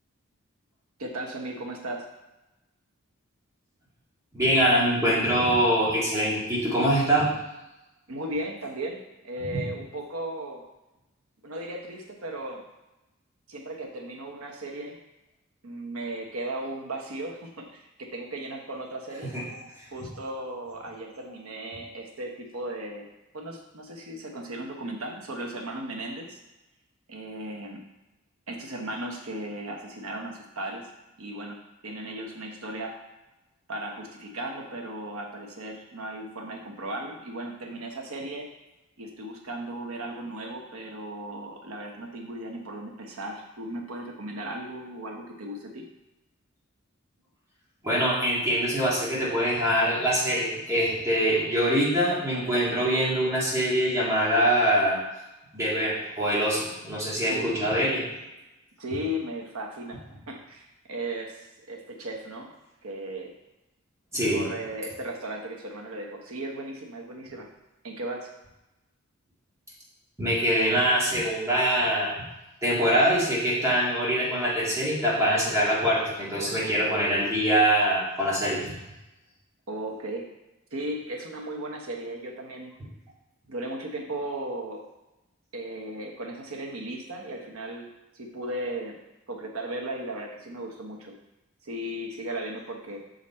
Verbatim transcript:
¿Qué tal, Samir? ¿Cómo estás? Bien, Ana, me encuentro excelente. ¿Y tú cómo has estado? Muy bien, también. Eh, un poco, no diría triste, pero siempre que termino una serie me queda un vacío que tengo que llenar con otra serie. Justo ayer terminé este tipo de, pues no, no sé si se considera un documental sobre los hermanos Menéndez. Eh, Estos hermanos que asesinaron a sus padres y bueno, tienen ellos una historia para justificarlo, pero al parecer no hay forma de comprobarlo. Y bueno, terminé esa serie y estoy buscando ver algo nuevo, pero la verdad no tengo idea ni por dónde empezar. ¿Tú me puedes recomendar algo o algo que te guste a ti? Bueno, entiendo ese vacío que te puede dejar la serie. Este, yo ahorita me encuentro viendo una serie llamada The Bear o El Oso. No sé si has escuchado de ella. Sí, me fascina. Es este chef, ¿no? Que Sí. corre este restaurante que su hermano le dejó. Sí, es buenísima, es buenísima. ¿En qué vas? Me quedé en la segunda temporada y sé que están ahorita con la tercera y está para sacar la cuarta. Entonces me quiero poner al día con la serie. Ok. Sí, es una muy buena serie. Yo también duré mucho tiempo eh, con esa serie en mi lista y al final sí pude concretar verla y la verdad que sí me gustó mucho. Sí, sígala viendo porque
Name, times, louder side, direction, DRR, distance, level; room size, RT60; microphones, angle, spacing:
voice 1, 1.0-2.1 8.1-10.6 11.4-12.7 13.5-15.0 15.6-19.3 19.9-23.1 23.3-26.4 27.1-27.8 28.5-30.9 31.2-33.0 33.7-38.5 39.0-45.8 57.3-57.6 58.8-62.5 62.8-63.3 64.3-67.5 67.8-68.3 79.7-80.3 80.7-82.7 83.5-84.8 85.5-89.0 89.3-91.1 91.6-93.0, right 1 dB, 80° right, 1 dB, 1.1 m, -36 dB
voice 2, 4.3-7.3 9.5-9.6 19.3-19.4 47.8-55.0 55.5-58.1 64.1-64.4 70.2-72.1 72.6-78.8, equal, 15° right, -7 dB, 2.0 m, -24 dB
6.3 x 4.0 x 4.2 m, 0.98 s
head